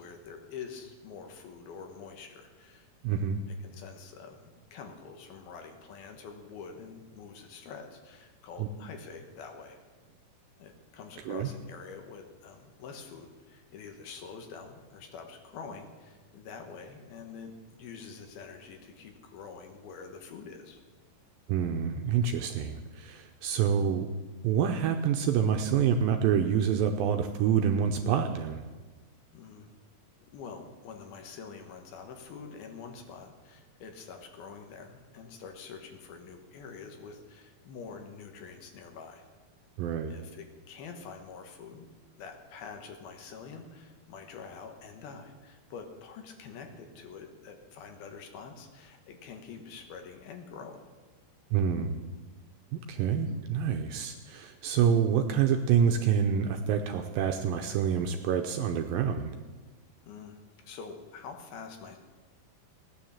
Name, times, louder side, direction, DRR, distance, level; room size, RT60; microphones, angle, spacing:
voice 1, 0.0-3.1 3.5-9.8 10.6-20.8 23.7-23.9 29.3-29.7 30.3-39.3 40.1-41.9 42.2-50.8 60.1-60.4 60.6-62.0, left 5 dB, 70° left, 4 dB, 3.1 m, -46 dB
voice 2, 3.0-3.4 8.6-8.7 11.3-11.5 21.5-24.1 24.4-28.6 39.8-40.1 51.5-52.0 52.7-59.4, right 7 dB, 80° right, 5 dB, 2.2 m, -27 dB
17.0 x 9.8 x 7.3 m, 1.3 s
omnidirectional pair, 4.7 m